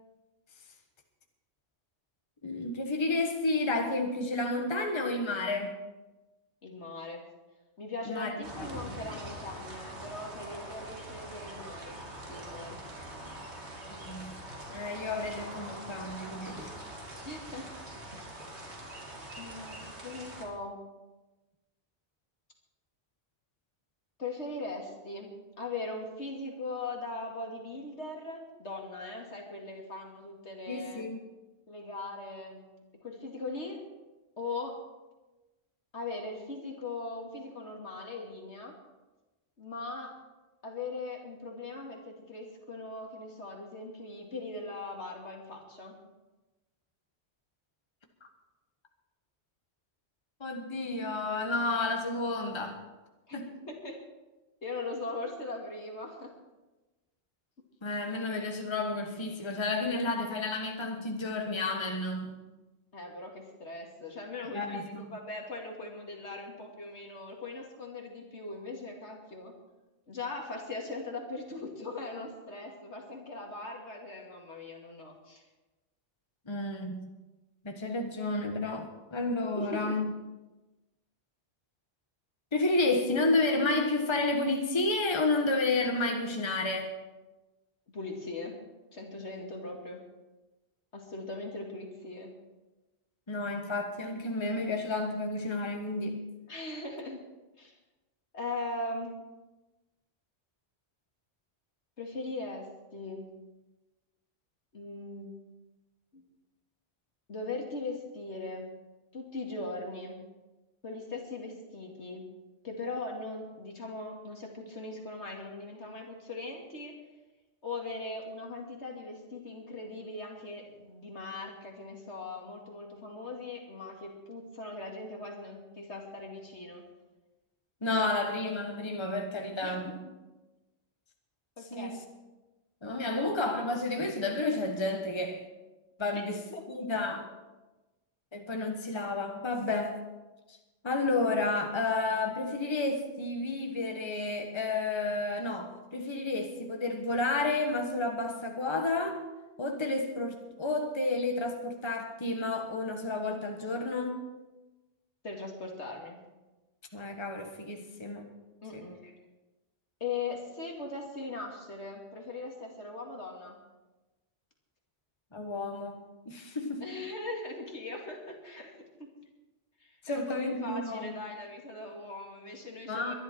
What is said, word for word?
Preferiresti, dai, semplice, la montagna o il mare? Il mare. Mi piace Mare. tantissimo anche la montagna, però se devo proprio scegliere il mare, il mare. Eh, io avrei detto montagna. Mm, che ne so. Preferiresti avere un fisico da bodybuilder, donna, eh? Sai, quelle che fanno tutte Sì, le, sì. le gare, quel fisico lì, o avere il fisico, un fisico normale in linea, ma avere un problema perché ti crescono, che ne so, ad esempio i peli della barba in faccia? Oddio, no, la seconda. Io non lo so, forse la prima. Eh, a me non mi piace proprio quel fisico, cioè alla fine là ti fai l'allenamento tutti i giorni, amen. Eh, però che stress, cioè almeno quel Eh, fisico, sì. vabbè, poi lo puoi modellare un po' più o meno, lo puoi nascondere di più, invece, cacchio, già farsi la certa dappertutto è uno stress, farsi anche la barba, cioè, mamma mia, no, no. Mm, eh, c'hai ragione, però. Allora, preferiresti non dover mai più fare le pulizie o non dover mai cucinare? Pulizie, cento cento proprio, assolutamente le pulizie. No, infatti, anche a me mi piace tanto fare cucinare, quindi... Ehm, preferiresti mm, doverti vestire tutti i giorni con gli stessi vestiti, che però non, diciamo, non si appuzzoniscono mai, non diventano mai puzzolenti, o avere una quantità di vestiti incredibili anche di marca, che ne so, molto molto famosi, ma che puzzano, che la gente quasi non ti sa stare vicino. No, la prima, la prima, per carità. Ok. Sì, sì. Mamma mia, comunque a proposito di questo, davvero c'è gente che va vestita e poi non si lava. Vabbè. Allora, eh, preferiresti vivere, eh, no, preferiresti poter volare ma solo a bassa quota o, telespor- o teletrasportarti ma una sola volta al giorno? Teletrasportarmi. Eh, cavolo, è fighissimo. Sì. Mm-mm. E se potessi rinascere, preferiresti essere uomo o donna? A uomo. Anch'io. È un po' più facile, Assolutamente dai, no. la vita da uomo, invece noi ci vogliamo. Ma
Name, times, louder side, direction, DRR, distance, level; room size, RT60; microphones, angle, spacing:
voice 1, 2.4-5.7 8.0-8.6 13.9-14.4 14.7-16.7 30.7-31.2 50.4-52.8 53.3-53.5 57.8-62.4 64.5-65.1 76.5-77.1 77.6-80.1 82.5-86.9 93.3-96.2 127.8-130.0 131.7-132.0 132.8-135.5 136.0-136.4 136.7-137.3 138.3-140.0 140.8-149.2 149.6-154.2 156.9-158.2 158.7-158.8 165.3-166.8 170.0-171.2 172.9-173.1, left 2 dB, 25° left, 4 dB, 1.4 m, -31 dB
voice 2, 6.6-7.2 7.8-12.0 12.3-12.8 17.2-17.8 19.4-20.8 24.2-31.0 31.7-32.7 33.0-33.8 34.4-34.8 35.9-38.8 39.6-40.2 40.6-46.0 53.3-53.4 53.7-54.0 54.6-56.3 62.9-69.5 70.1-75.4 79.6-80.0 87.9-88.6 88.9-90.0 90.9-92.4 96.5-97.2 97.6-97.7 98.3-99.1 102.0-103.4 104.7-105.3 106.1-106.2 107.3-108.7 109.1-110.2 110.8-112.3 112.6-117.0 117.6-126.8 129.6-130.0 131.6-132.0 136.1-136.2 136.5-136.6 155.2-156.2 158.6-159.1 160.0-163.6 166.8-168.7 169.0-169.1 169.8-173.1, left 3 dB, 75° left, 0 dB, 2.8 m, -40 dB
sound 1, 8.4-20.5, right 1 dB, 70° right, 3.0 m, -43 dB
22.5 x 11.0 x 4.5 m, 1.1 s
omnidirectional pair, 1.2 m